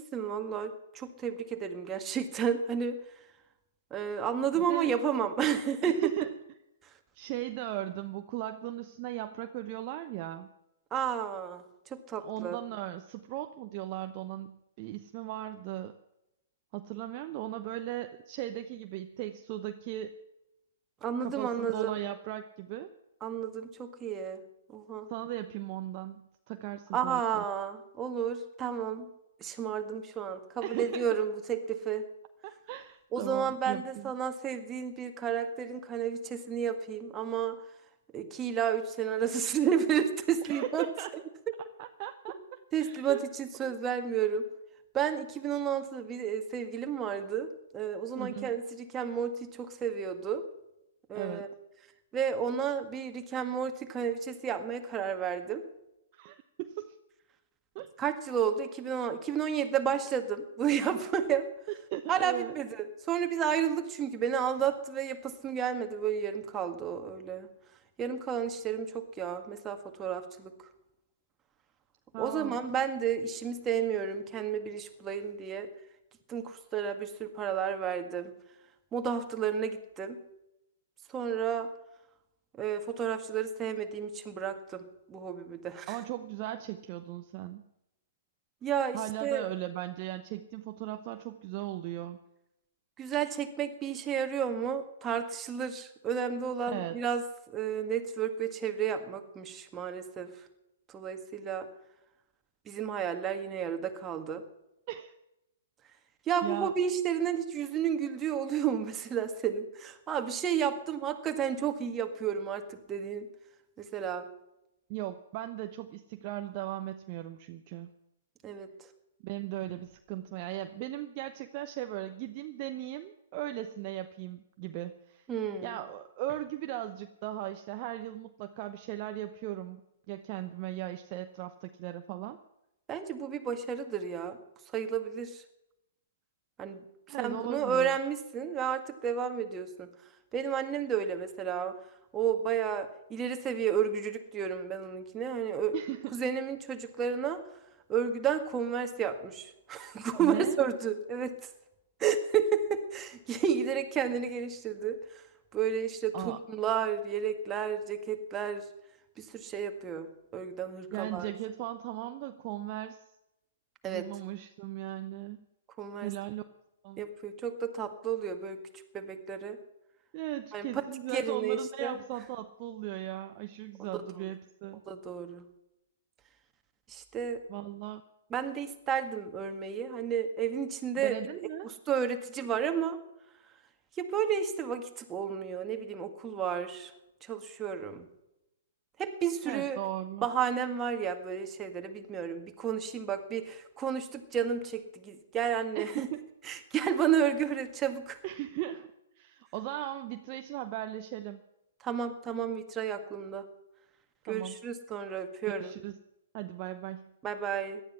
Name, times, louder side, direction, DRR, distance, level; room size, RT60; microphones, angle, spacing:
voice 1, 0.0-3.0 3.9-6.0 10.9-11.6 11.9-12.6 21.0-22.0 23.2-24.4 24.7-25.1 26.9-29.1 29.4-32.0 33.1-37.6 38.1-40.9 41.1-41.2 42.7-44.5 44.9-50.4 51.1-51.5 52.1-55.6 58.0-61.5 62.1-67.5 68.0-70.5 72.2-75.7 76.3-78.3 78.9-80.2 81.1-81.7 82.6-86.0 88.6-89.4 93.0-97.2 97.5-100.3 100.9-101.7 102.7-104.4 106.3-113.3 113.8-114.3 118.4-118.7 125.3-125.8 132.9-134.4 134.7-135.4 136.6-136.8 137.1-139.9 140.3-141.8 142.1-145.8 146.1-147.4 147.9-151.5 152.0-155.2 155.5-158.6 159.2-161.3 163.8-164.1 165.8-166.1 167.0-168.6 168.9-169.6 170.5-170.7 171.1-172.0 174.2-174.3 174.9-175.4 176.9-177.4 178.3-181.5 181.9-183.0 184.0-186.9 187.2-188.1 189.0-189.8 190.2-196.1 196.4-198.2 201.8-203.5 204.3-205.7 207.2-207.8, right 8 dB, 20° right, 6 dB, 1.8 m, -32 dB
voice 2, 4.5-4.9 5.8-6.3 7.1-10.5 12.2-16.0 16.7-20.2 21.2-22.9 25.1-27.4 30.6-31.1 32.4-34.1 40.4-41.1 41.8-42.3 42.8-43.2 43.6-43.7 48.2-48.5 51.1-51.4 56.1-57.0 57.7-57.9 61.9-62.6 72.1-72.5 85.9-87.7 88.9-92.2 96.7-97.0 104.9-105.1 106.4-106.7 114.9-117.9 119.2-125.3 125.6-129.8 130.1-132.4 137.1-137.9 145.7-146.1 150.2-150.6 156.1-156.4 160.9-163.0 163.8-165.4 166.0-166.4 166.8-167.0 170.1-174.8 177.5-178.0 181.0-181.7 189.5-190.3 195.7-196.3 198.2-198.9 199.2-201.4 204.3-204.6 205.4-206.0 206.3-207.1, right 14 dB, 40° right, 7 dB, 0.8 m, -38 dB
18.0 x 12.0 x 5.8 m, 0.87 s
figure-of-eight pair, 120°, 0 cm